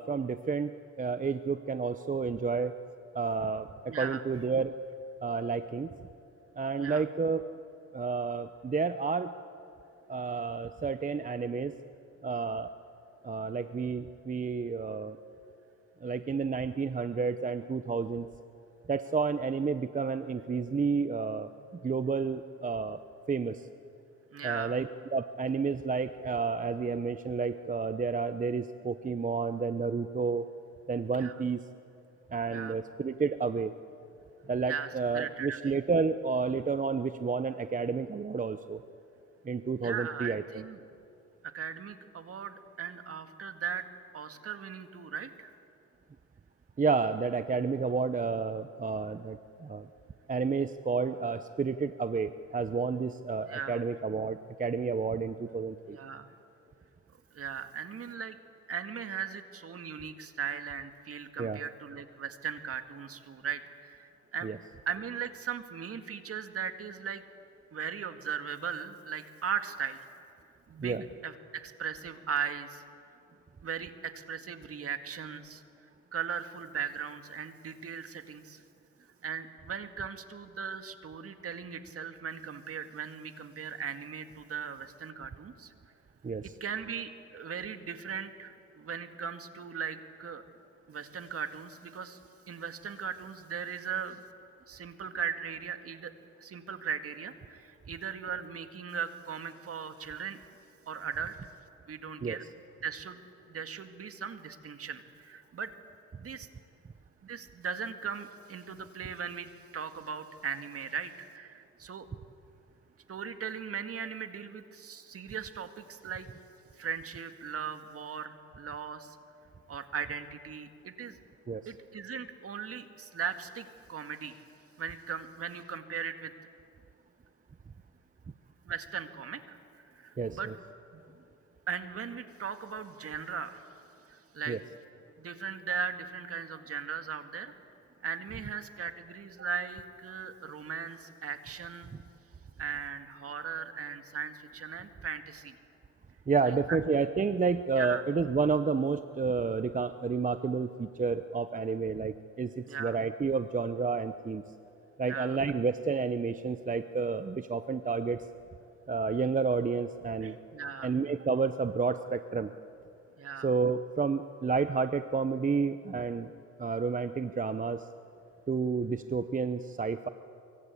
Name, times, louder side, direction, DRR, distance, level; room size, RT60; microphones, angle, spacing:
voice 1, 0.0-2.7 3.1-4.7 5.2-5.9 6.6-7.5 7.9-9.3 10.1-11.7 12.2-12.7 13.2-15.2 16.0-18.3 18.9-21.5 21.8-23.0 23.3-23.7 24.4-30.5 30.9-31.6 32.3-33.7 34.5-38.8 39.4-40.6 46.8-49.9 50.3-56.0 61.4-61.6 64.4-64.6 70.8-71.0 86.2-86.5 102.2-102.4 121.5-121.7 130.2-130.4 134.5-134.6 146.3-154.4 155.0-158.3 158.9-160.3 160.8-162.5 163.4-166.3 166.6-167.9 168.5-170.1, right 5 dB, 25° right, 11 dB, 0.8 m, -30 dB
voice 2, 3.9-4.2 6.8-7.0 24.3-24.8 31.1-31.3 32.5-32.8 34.7-35.7 39.8-40.8 41.5-43.9 44.1-45.5 53.5-53.9 55.9-56.3 57.3-58.4 58.7-64.5 64.9-67.2 67.7-70.0 70.7-72.8 73.6-75.6 76.1-78.6 79.2-85.7 86.6-90.4 90.9-92.2 92.5-94.2 94.7-96.1 96.4-100.4 100.9-101.5 101.9-102.4 102.8-103.2 103.5-105.7 106.1-106.5 107.2-112.1 113.1-116.3 116.8-119.2 119.7-121.2 121.7-124.4 124.8-126.3 128.7-130.5 130.9-131.1 131.7-133.7 134.1-134.6 135.2-137.5 138.0-142.0 142.6-145.6 146.4-146.8 147.8-148.0 152.7-153.0 155.0-155.4 160.2-160.9 163.2-163.5, right 7 dB, 50° right, 8 dB, 2.0 m, -38 dB
25.0 x 24.0 x 8.5 m, 2.7 s
cardioid pair, 90°, 30 cm